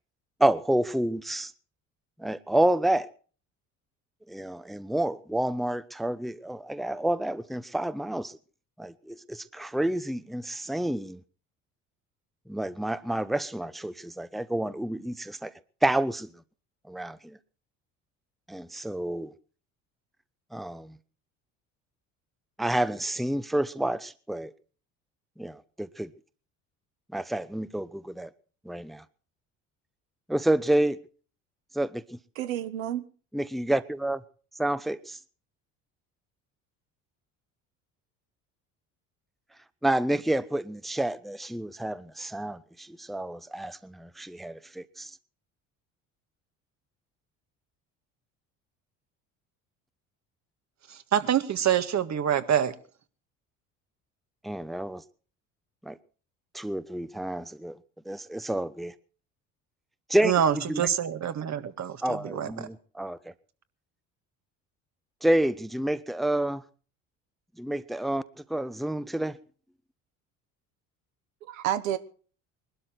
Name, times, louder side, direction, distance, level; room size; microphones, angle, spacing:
voice 1, 0.4-1.5 2.2-3.1 4.3-8.4 8.8-11.2 12.5-15.5 15.8-16.3 16.9-17.4 18.5-19.3 20.5-21.0 22.6-24.5 25.4-26.1 27.1-28.3 28.6-29.0 30.3-31.0 31.7-32.2 33.3-34.2 34.6-35.2 39.8-45.2 54.4-55.0 55.8-56.0 56.5-57.8 58.0-58.9 60.1-60.3 60.7-60.9 62.0-63.2 65.2-66.6 67.6-69.4, right 1 dB, ahead, 0.9 m, -29 dB
voice 2, 32.4-33.0 71.4-72.0, right 11 dB, 90° right, 1.1 m, -30 dB
voice 3, 50.9-52.7 60.2-62.7, right 9 dB, 45° right, 1.9 m, -26 dB
21.5 x 12.5 x 4.5 m
hypercardioid pair, 65°, 39 cm